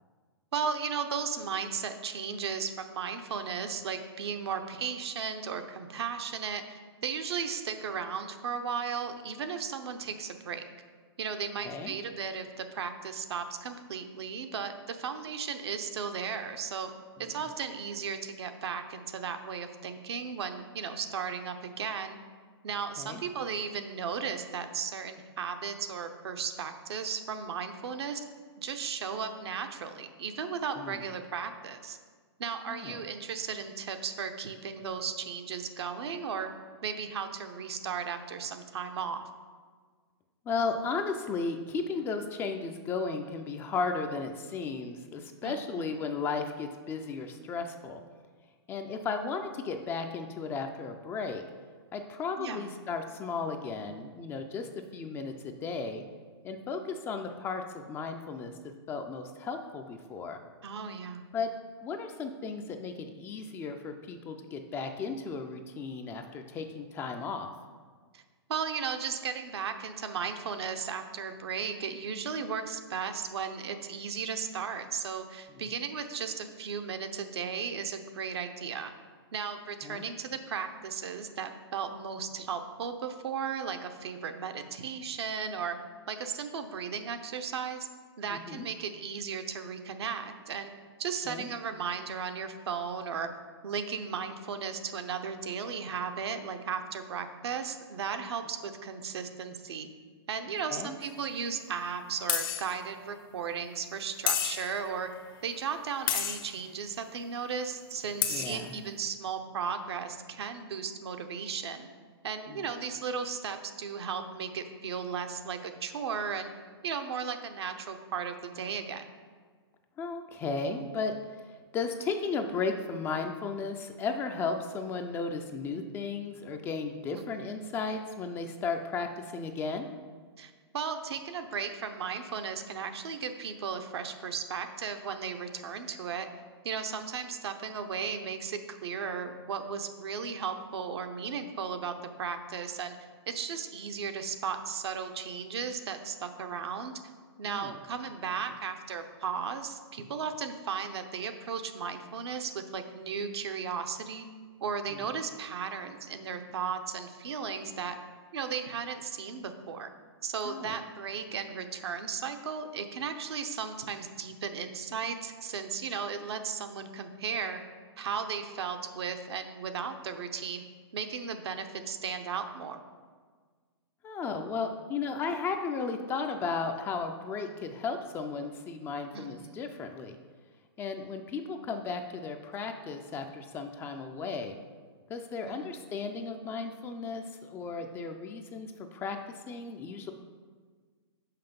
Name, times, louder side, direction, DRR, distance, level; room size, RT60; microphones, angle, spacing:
voice 1, 0.5-10.6 11.2-16.9 17.2-22.2 22.6-28.2 28.6-32.0 32.4-36.5 36.8-39.2 45.4-45.9 52.4-52.7 60.6-61.2 68.1-68.2 68.5-78.9 79.3-85.8 86.1-87.9 88.2-90.7 91.0-93.3 93.6-99.9 100.3-105.1 105.4-111.9 112.2-116.5 116.8-119.0 127.1-127.4 130.4-136.3 136.6-143.0 143.3-146.9 147.4-154.3 154.6-158.0 158.3-159.9 160.2-167.6 168.0-170.6 170.9-172.8 179.1-179.6 185.4-185.7, right 6 dB, 70° right, 7 dB, 0.7 m, -35 dB
voice 2, 11.6-11.9 17.3-17.4 23.0-23.2 30.8-31.0 32.7-32.9 40.5-48.0 48.7-51.4 51.9-56.0 56.4-60.4 61.3-61.5 61.8-67.5 79.8-80.1 88.3-88.7 91.3-91.5 100.7-100.9 108.3-108.7 112.5-112.6 120.0-121.1 121.5-129.9 147.5-147.7 154.9-155.0 160.4-160.8 174.0-180.2 180.8-184.6 185.1-190.1, left 4 dB, 15° left, 6 dB, 0.4 m, -35 dB
sound 1, 101.0-101.1 102.3-102.7 104.3-104.8 106.1-106.5 107.9-108.0 108.2-108.7, left 9 dB, 55° left, 0.7 m, -30 dB
5.7 x 5.0 x 5.2 m, 1.5 s
hypercardioid pair, 135°, 14 cm